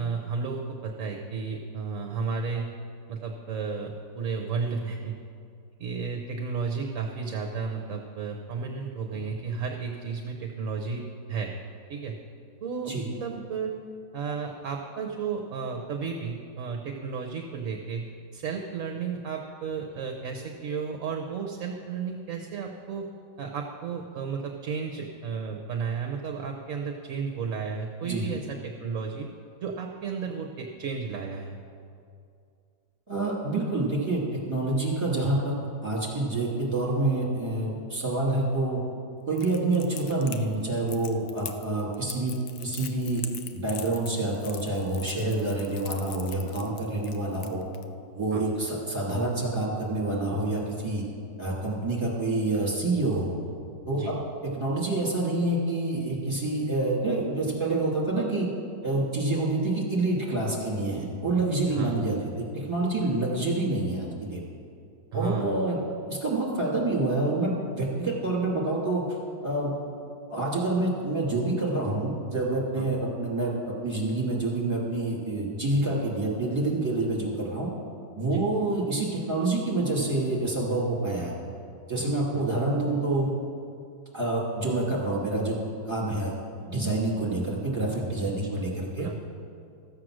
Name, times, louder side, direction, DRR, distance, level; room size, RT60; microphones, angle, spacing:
voice 1, 0.0-2.7 3.1-5.2 5.8-11.6 11.9-12.2 12.6-13.7 14.1-23.1 23.4-29.3 29.6-31.6 48.3-48.5 53.9-54.2 61.7-62.0 65.1-65.5 72.8-73.0 78.3-78.4 82.3-82.5 88.5-89.1, right 5 dB, 55° right, 2 dB, 1.1 m, -33 dB
voice 2, 33.1-34.2 34.5-35.5 35.8-38.8 39.3-42.3 42.6-43.2 43.5-47.6 48.1-51.0 51.4-53.3 53.9-54.2 54.5-58.5 58.8-64.4 65.1-65.8 66.1-69.0 69.4-69.7 70.3-77.7 78.1-81.3 81.9-83.3 84.1-85.6 85.9-86.3 86.7-89.1, right 2 dB, 15° right, -4 dB, 2.8 m, -27 dB
Crackle, 39.4-47.8, left 9 dB, 65° left, 1.1 m, -42 dB
14.5 x 7.6 x 6.3 m, 2.4 s
omnidirectional pair, 1.9 m